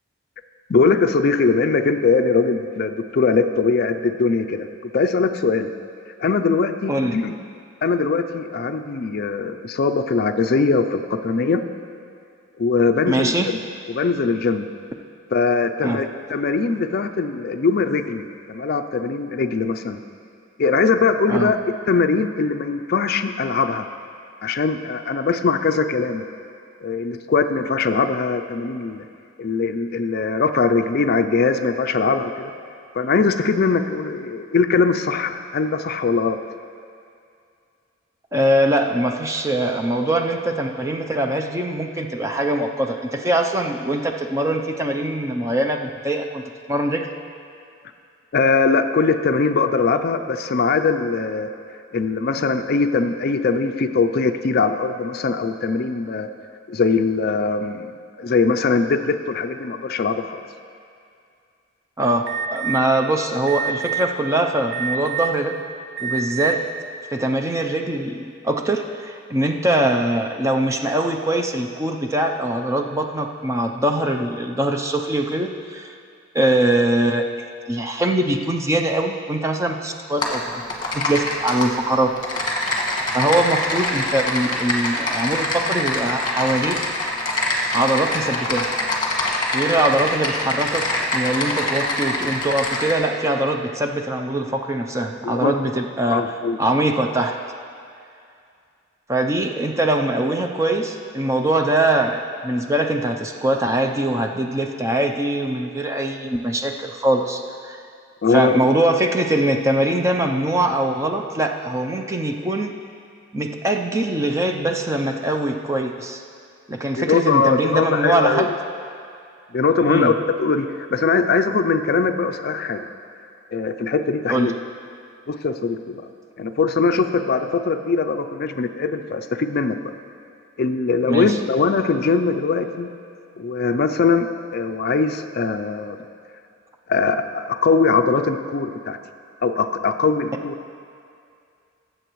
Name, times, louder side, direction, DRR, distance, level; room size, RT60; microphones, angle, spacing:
voice 1, 0.7-5.7 6.2-7.4 7.8-11.6 12.6-13.6 13.9-14.7 15.3-20.0 20.6-21.6 21.9-23.9 24.4-26.3 26.8-29.1 29.4-32.5 33.0-36.4 48.3-51.5 51.9-56.3 56.7-57.9 58.2-60.4 95.2-95.6 96.0-96.6 108.2-108.6 117.0-118.5 119.5-122.9 123.5-124.5 125.3-126.0 126.4-129.9 130.6-132.9 133.4-134.3 134.5-136.0 136.9-139.0 139.4-140.7, left 4 dB, 50° left, 8 dB, 0.4 m, -21 dB
voice 2, 13.0-13.5 15.8-16.0 21.3-21.5 38.3-46.4 46.7-47.1 62.0-65.6 66.0-66.6 67.1-75.9 76.3-77.2 77.7-80.4 80.9-82.1 83.1-86.8 87.7-88.7 89.5-90.9 91.1-96.3 96.6-97.4 99.1-107.8 108.3-112.7 113.3-116.2 116.7-118.5 119.8-120.1 124.3-124.5 131.1-131.4, right 1 dB, 15° right, 3 dB, 0.5 m, -22 dB
Alarm, 62.3-62.8 63.5-64.0 64.7-65.4 65.9-66.5, right 7 dB, 65° right, 0.7 m, -26 dB
Typing, 80.2-80.4 80.7-81.7 82.2-92.9, left 1 dB, 20° left, 1.4 m, -24 dB
19.5 x 7.8 x 3.1 m, 2.4 s
head